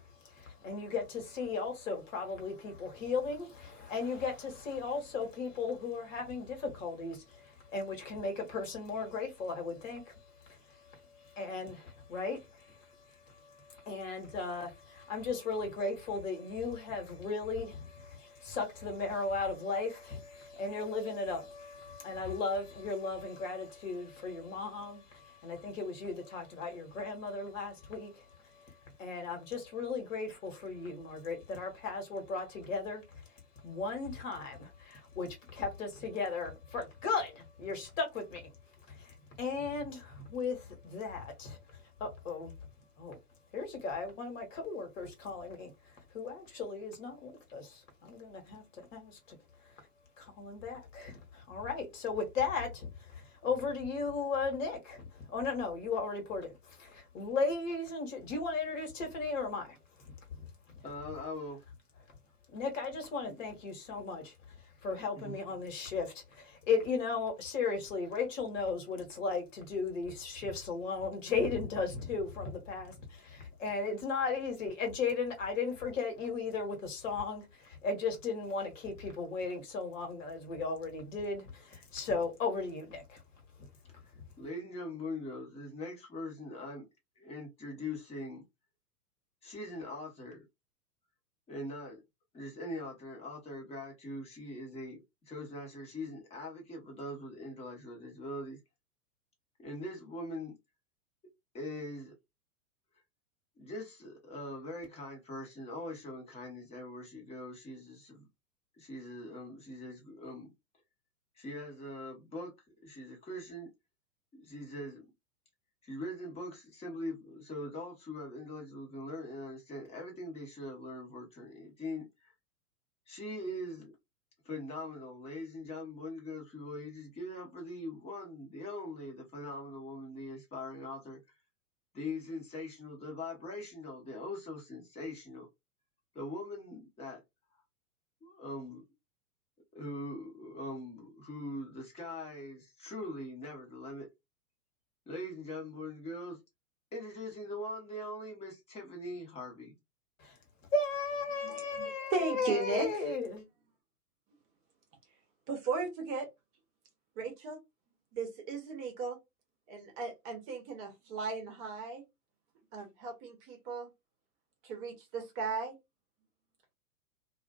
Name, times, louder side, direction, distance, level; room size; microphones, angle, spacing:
voice 1, 0.2-11.8 12.1-12.9 13.3-28.3 28.5-28.7 29.0-33.2 33.6-38.5 38.9-41.6 42.0-42.5 43.0-43.2 43.5-45.7 46.1-49.4 50.2-59.8 60.3-60.8 62.5-64.3 64.8-83.2 150.2-150.3 150.7-153.4, left 4 dB, 55° left, 1.2 m, -36 dB
voice 2, 60.8-61.6 63.2-63.4 65.1-65.4 84.4-86.9 87.2-88.4 89.4-90.4 91.5-92.0 92.3-98.6 99.6-100.6 101.5-102.1 103.6-108.2 108.8-110.5 111.4-112.5 112.8-113.7 114.3-115.1 115.8-122.3 123.1-123.9 124.4-131.2 131.9-135.5 136.1-137.2 138.2-138.8 139.7-144.1 145.1-146.4 146.9-149.7, left 1 dB, 15° left, 0.9 m, -42 dB
voice 3, 151.4-153.1 155.5-156.3 157.2-157.6 158.1-159.2 159.7-162.0 162.7-163.9 164.6-165.7, right 4 dB, 35° right, 0.9 m, -36 dB
2.4 x 2.4 x 2.2 m
figure-of-eight pair, 110°, 46 cm